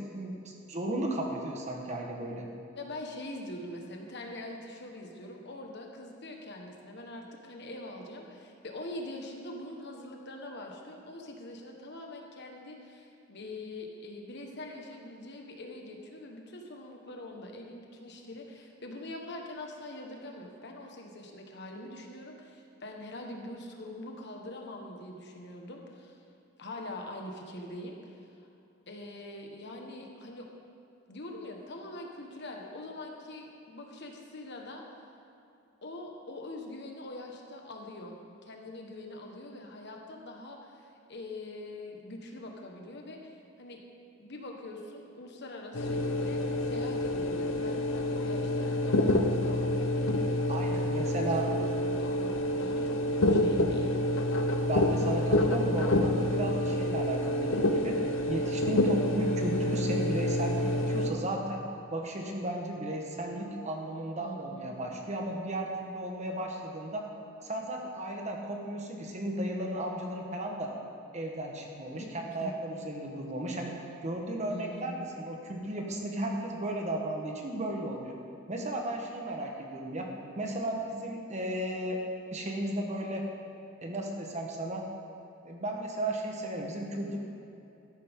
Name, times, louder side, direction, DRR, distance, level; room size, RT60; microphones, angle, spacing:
voice 1, 0.0-2.5 50.5-51.5 54.7-61.6 61.9-67.0 67.4-70.7 71.1-73.8 74.0-78.1 78.5-80.1 80.4-82.0 82.3-83.2 83.8-84.9 85.4-87.2, right 1 dB, 35° right, 1 dB, 1.2 m, -34 dB
voice 2, 2.7-26.2 26.6-28.2 28.9-30.5 31.1-34.8 35.8-38.1 38.4-43.3 43.6-43.8 44.2-46.4 46.7-50.9 51.4-54.2 64.2-64.7 71.9-72.1 72.4-72.5 74.5-75.0, left 1 dB, 60° left, 2 dB, 1.4 m, -43 dB
sound 1, 45.7-61.1, left 1 dB, 75° left, 0.8 m, -28 dB
13.0 x 11.5 x 3.7 m, 2.8 s
head